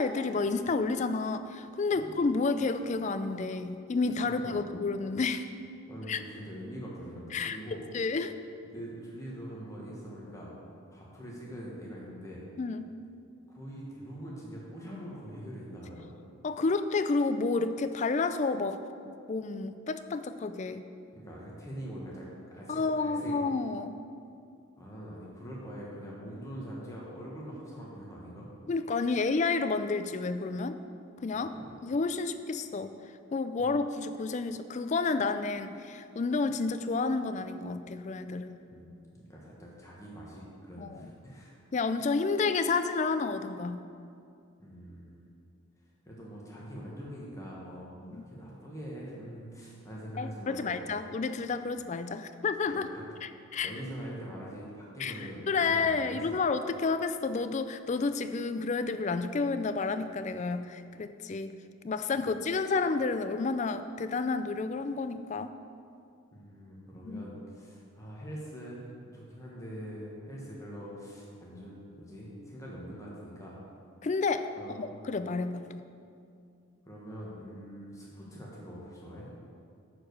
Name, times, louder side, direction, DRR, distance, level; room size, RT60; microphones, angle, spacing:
voice 1, 0.0-5.5 6.1-6.2 7.3-7.6 7.9-8.3 12.6-12.9 16.4-18.8 19.3-20.8 22.7-24.0 28.7-30.8 31.2-31.5 31.8-32.9 33.3-38.5 40.8-41.1 41.7-43.8 48.0-48.2 50.2-52.9 53.2-53.7 55.0-55.1 55.5-61.5 61.8-65.5 67.1-67.2 74.0-74.5 74.8-75.8, left 4 dB, 35° left, 11 dB, 0.3 m, -30 dB
voice 2, 4.2-4.7 5.9-7.8 8.6-10.5 10.9-12.4 13.5-16.2 21.1-23.4 24.8-28.5 28.9-29.2 31.3-31.8 33.6-33.7 38.7-41.6 44.6-45.3 46.0-50.9 52.7-53.0 53.6-56.2 62.2-62.3 66.3-73.6 74.6-74.9 76.9-79.3, equal, 15° left, -5 dB, 1.3 m, -43 dB
9.8 x 4.9 x 6.6 m, 2.5 s
head